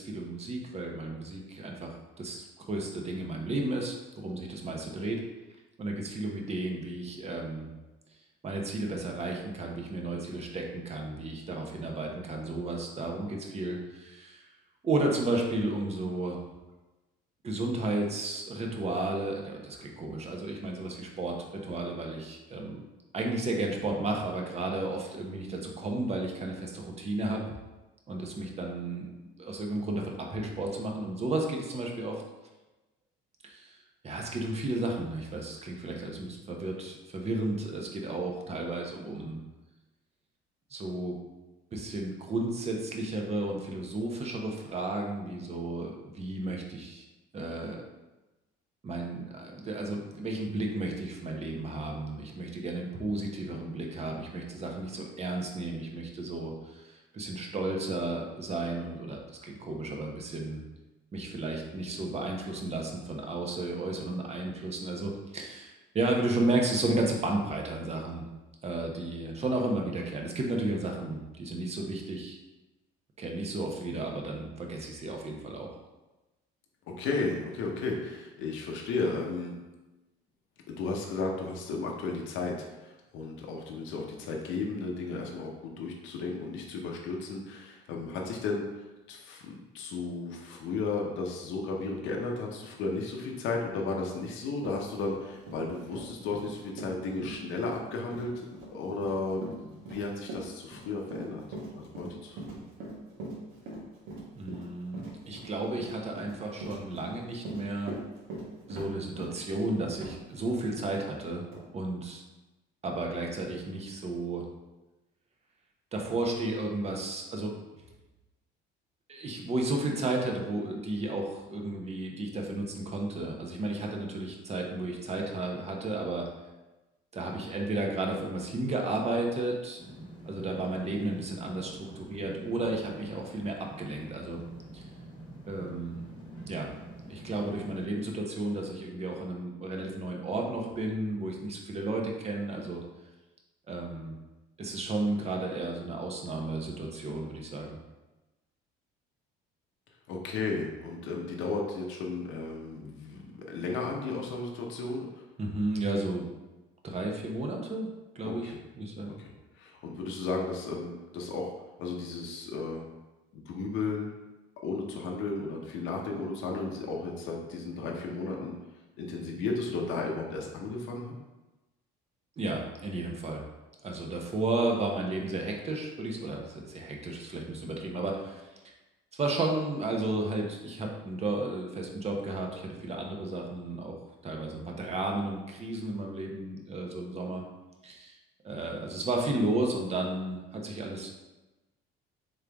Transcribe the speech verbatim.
Viele Musik, weil meine Musik einfach das größte Ding in meinem Leben ist, worum sich das meiste dreht. Und dann geht es viel um Ideen, wie ich ähm, meine Ziele besser erreichen kann, wie ich mir neue Ziele stecken kann, wie ich darauf hinarbeiten kann, sowas, darum geht es viel. Oder zum Beispiel um so Gesundheitsrituale, das klingt komisch, also ich meine sowas wie Sportrituale, weil ich ähm, eigentlich sehr gerne Sport mache, aber gerade oft irgendwie nicht dazu komme, weil ich keine feste Routine habe und es mich dann aus irgendeinem Grund davon abhält, Sport zu machen. Und sowas geht es zum Beispiel oft. Ja, es geht um viele Sachen. Ich weiß, es klingt vielleicht alles ein bisschen verwirrt, verwirrend. Es geht auch teilweise um so ein bisschen grundsätzlichere und philosophischere Fragen, wie so, wie möchte ich äh, mein, äh, also welchen Blick möchte ich für mein Leben haben? Ich möchte gerne einen positiveren Blick haben. Ich möchte Sachen nicht so ernst nehmen. Ich möchte so ein bisschen stolzer sein, oder das klingt komisch, aber ein bisschen mich vielleicht nicht so beeinflussen lassen von außer, äußeren Einflüssen. Also, ja, wie du schon merkst, ist so eine ganze Bandbreite an Sachen, äh, die schon auch immer wiederkehren. Es gibt natürlich auch Sachen, die sind nicht so wichtig, kehren nicht so oft wieder, aber dann vergesse ich sie auf jeden Fall auch. Okay, okay, okay. Ich verstehe. Ähm, Du hast gesagt, du hast ähm, aktuell die Zeit und auch du willst ja auch die Zeit geben, ne, Dinge erstmal auch gut durchzudenken und nicht zu überstürzen. Ähm, hat sich denn f- zu früher das so gravierend geändert? Hattest du früher nicht so viel Zeit oder war das nicht so? Da hast du dann, weil du wusstest, du hast nicht so viel Zeit, Dinge schneller abgehandelt? Oder wie hat sich das zu früher verändert? Also heute zu früher? Ich glaube, ich hatte einfach schon lange nicht mehr so eine Situation, dass ich so viel Zeit hatte und aber gleichzeitig nicht so davor stehe, irgendwas, also ich, wo ich so viel Zeit hatte, wo, die auch irgendwie, die ich dafür nutzen konnte. Also ich meine, ich hatte natürlich Zeiten, wo ich Zeit ha- hatte, aber da habe ich entweder gerade auf irgendwas hingearbeitet, also da war mein Leben ein bisschen anders strukturiert, oder ich habe mich auch viel mehr abgelenkt. Also ähm, ja, ich glaube durch meine Lebenssituation, dass ich irgendwie auch an einem relativ neuen Ort noch bin, wo ich nicht so viele Leute kenne, also ähm, ist es schon gerade eher so eine Ausnahmesituation, würde ich sagen. Okay, und ähm, die dauert jetzt schon ähm, länger an, die Ausnahmesituation? Mhm, ja, so drei, vier Monate, glaube ich, Okay, würde ich sagen. okay. Und würdest du sagen, dass ähm, das auch, also dieses äh, Grübeln ohne zu handeln oder viel Nachdenken ohne zu handeln, das auch jetzt seit diesen drei, vier Monaten intensiviert ist oder da überhaupt erst angefangen hat? Ja, in jedem Fall. Also davor war mein Leben sehr hektisch, würde ich sagen, oder das ist jetzt sehr hektisch, ist vielleicht ein bisschen übertrieben, aber es war schon, also halt, ich habe einen Jo- äh, festen Job gehabt, ich hatte viele andere Sachen, auch teilweise ein paar Dramen und Krisen in meinem Leben, äh, so im Sommer. Äh, also es war viel los und dann hat sich alles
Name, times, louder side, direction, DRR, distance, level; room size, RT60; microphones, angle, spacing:
voice 1, 0.0-5.2 5.8-7.7 8.4-14.5 14.8-16.4 17.4-22.8 23.1-27.4 28.1-32.2 33.4-39.4 40.7-41.2 41.7-47.1 47.3-47.8 48.8-60.6 61.1-68.3 68.6-72.4 73.2-75.7 104.3-108.0 108.7-111.4 111.7-112.2 112.8-114.4 115.9-117.5 119.1-126.3 127.1-129.8 130.3-134.4 134.7-134.9 135.5-136.0 136.5-136.7 137.1-142.8 143.7-144.1 144.6-147.8 155.4-156.3 156.8-157.9 158.1-159.1 172.4-173.4 173.8-178.5 179.1-184.0 184.2-187.4 187.8-188.2 188.4-191.1, right 2 dB, 30° right, 1 dB, 0.8 m, -33 dB
voice 2, 77.0-79.5 80.7-98.5 98.7-101.4 101.7-102.6 150.1-153.2 153.5-155.2 158.2-158.6 159.2-161.5 161.8-162.8 163.3-164.1 164.6-168.5 169.0-171.1, left 3 dB, 70° left, 0 dB, 0.7 m, -34 dB
Run, 94.2-94.3 94.6-110.6 110.9-111.1 111.5-111.6, right 2 dB, 75° right, 1.3 m, -42 dB
sound 1, 129.8-137.8, right 1 dB, 25° left, 1.3 m, -47 dB
3.8 x 3.3 x 3.4 m, 1.1 s
cardioid pair, 95°, 21 cm